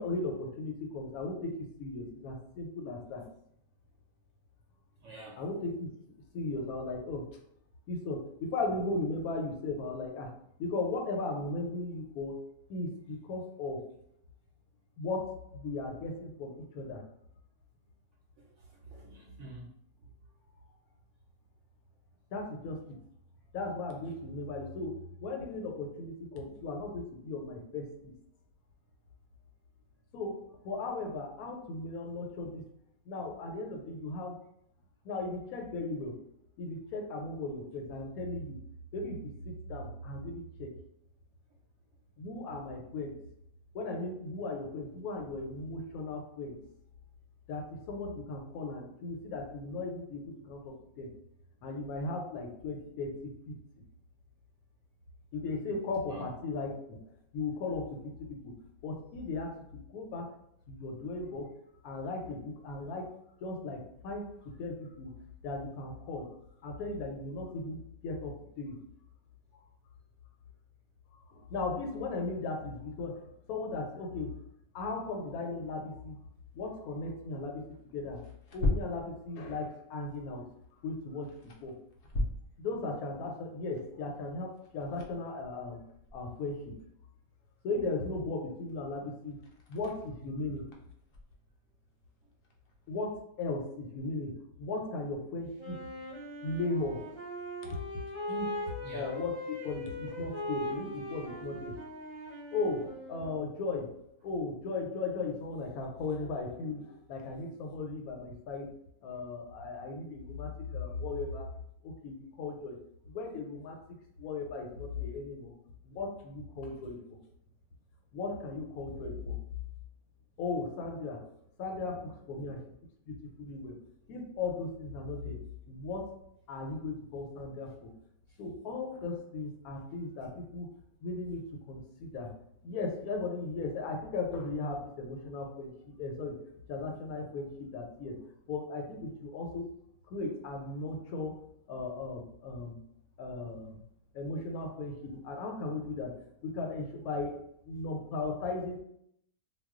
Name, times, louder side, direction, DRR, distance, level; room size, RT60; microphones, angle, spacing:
voice 1, 0.0-3.2 5.3-5.9 6.3-7.4 7.9-10.3 10.6-13.9 15.0-17.0 22.3-23.0 23.5-28.1 30.1-32.7 33.0-34.4 35.0-36.2 36.6-38.6 38.9-40.8 42.2-43.2 43.7-46.6 47.5-51.1 51.6-53.6 55.3-57.1 57.3-60.3 60.7-61.5 61.8-68.9 71.3-74.5 74.7-76.2 76.5-80.5 80.8-81.8 82.6-85.9 86.1-86.8 87.6-89.4 89.7-90.7 92.9-95.8 96.4-97.1 97.7-97.8 98.3-101.8 102.5-108.7 109.0-111.5 111.8-112.8 113.1-113.8 114.2-115.5 115.8-117.2 118.1-119.4 120.4-121.3 121.6-122.6 123.1-123.8 124.1-127.9 128.4-130.7 131.0-132.3 132.6-136.4 136.7-138.2 138.5-139.7 140.1-142.8 143.2-143.8 144.1-148.8, left 3 dB, 85° left, 2 dB, 1.1 m, -37 dB
voice 2, 5.0-5.4 18.4-19.8 56.1-56.2 98.8-99.1, right 2 dB, 70° right, -1 dB, 0.8 m, -48 dB
sound 1, 75.8-93.1, left 1 dB, 70° left, 0.5 m, -41 dB
Wind instrument woodwind instrument, 95.6-103.6, left 1 dB, 35° right, 0.7 m, -40 dB
2.3 x 2.2 x 3.5 m, 0.72 s
omnidirectional pair, 1.5 m